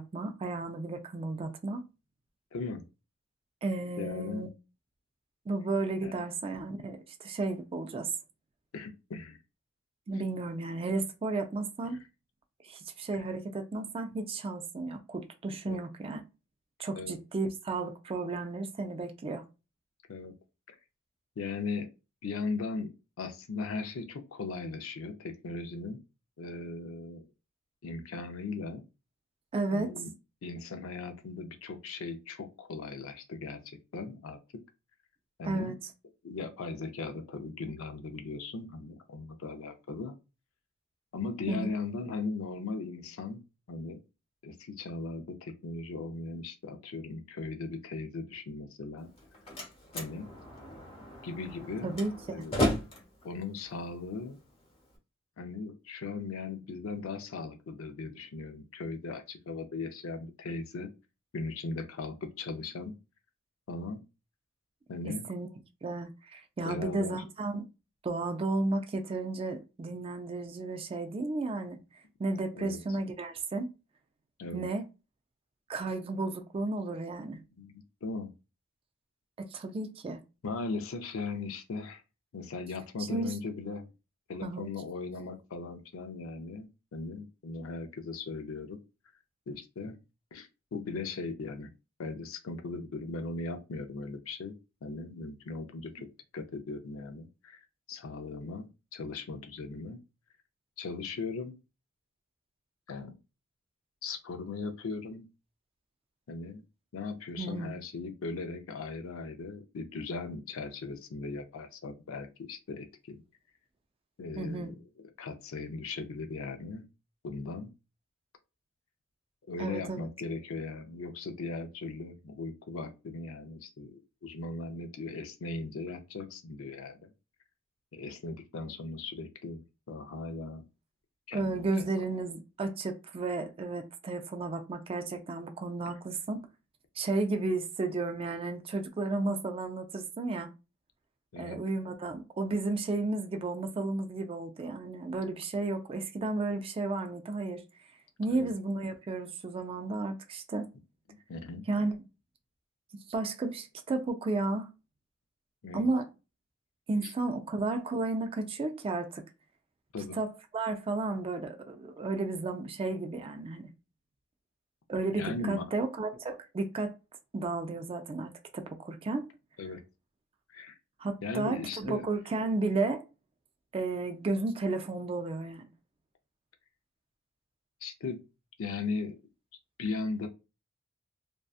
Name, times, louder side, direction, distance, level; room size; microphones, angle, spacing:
voice 1, 0.0-1.9 3.6-4.5 5.5-8.1 10.1-12.0 12.6-16.2 16.8-19.4 29.5-29.9 35.4-35.7 41.5-41.7 51.8-52.4 65.3-65.5 65.8-67.7 68.0-71.8 72.2-73.7 74.5-74.8 75.7-77.4 79.5-80.2 83.1-83.4 84.4-84.7 107.4-107.7 114.3-114.7 119.6-120.0 131.3-136.4 137.0-140.5 141.4-147.6 148.2-150.7 151.7-152.0 153.1-154.7 155.7-156.1 156.9-159.2 160.1-163.7 164.9-166.9 167.3-169.2 171.0-173.0 173.7-175.7, right 3 dB, 25° right, 0.3 m, -33 dB
voice 2, 2.5-2.8 4.0-4.5 6.0-6.2 8.7-9.4 11.9-12.0 15.7-15.8 16.9-17.2 20.1-20.3 21.4-21.9 22.2-22.9 23.2-26.0 26.4-27.3 27.8-28.8 29.7-30.1 30.4-34.4 35.4-35.7 36.2-40.2 41.1-43.4 43.7-44.0 44.4-49.1 49.9-50.3 51.2-51.9 52.3-52.7 53.2-54.4 55.4-60.9 61.3-62.9 63.7-64.0 64.9-65.3 66.6-67.2 72.5-72.8 74.4-74.7 77.6-78.3 80.4-82.0 82.3-83.9 84.3-88.8 89.5-90.0 90.3-91.7 92.0-94.5 94.8-96.1 96.3-100.0 100.8-101.6 102.9-103.2 104.0-105.2 106.3-106.6 106.9-113.2 114.2-114.7 115.2-116.9 117.2-117.7 119.5-127.1 127.9-130.6 131.3-131.8 141.3-141.6 148.3-148.5 151.1-151.7 155.6-155.9 157.0-157.1 159.9-160.2 165.1-165.6 169.6-169.8 170.5-170.8 171.2-172.1 177.8-178.2 178.6-179.2 179.8-180.3, left 4 dB, 80° left, 0.5 m, -38 dB
Slam, 49.0-55.0, left 1 dB, 30° left, 1.1 m, -36 dB
2.6 x 2.2 x 2.3 m
head